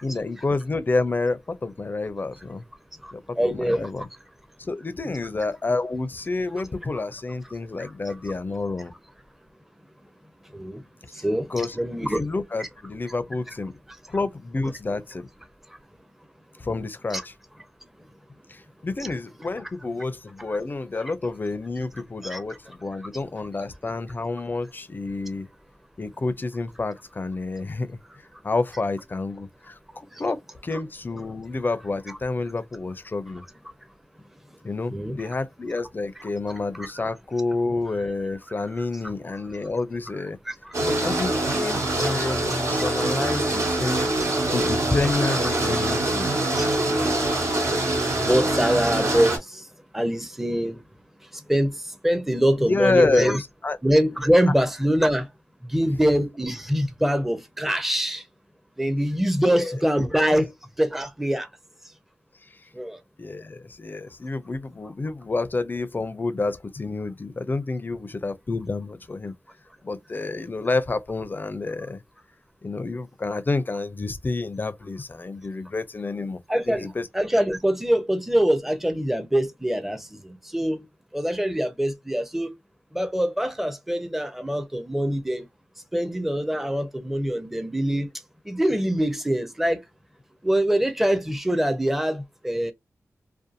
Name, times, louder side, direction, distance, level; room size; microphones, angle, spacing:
voice 1, 0.0-2.6 3.1-4.1 4.6-8.9 11.5-11.8 12.0-13.7 14.1-15.3 16.6-17.3 18.5-25.5 26.0-28.0 28.4-33.4 34.6-40.4 40.8-44.0 44.5-46.3 52.6-53.8 59.5-59.8 60.3-60.4 63.2-69.3 69.8-72.0 72.6-76.4 76.7-77.1, left 3 dB, 35° left, 0.5 m, -29 dB
voice 2, 3.0-3.9 6.9-7.0 7.8-8.1 10.5-10.8 11.1-12.2 12.6-12.7 17.1-17.2 19.0-19.1 20.5-20.6 22.2-22.4 30.1-30.2 34.9-35.2 36.2-36.3 36.8-37.0 38.6-38.9 40.5-40.8 46.6-46.7 47.5-47.7 48.2-49.7 49.9-50.8 51.5-53.4 53.8-55.3 55.7-58.2 58.8-61.5 62.7-63.0 76.5-80.9 81.1-82.5 82.9-85.4 85.9-88.1 88.5-89.8 90.4-92.7, equal, 5° right, 0.6 m, -24 dB
sound 1, 40.7-49.4, right 2 dB, 65° right, 1.1 m, -24 dB
2.6 x 2.2 x 2.5 m
wide cardioid pair, 70°, 5 cm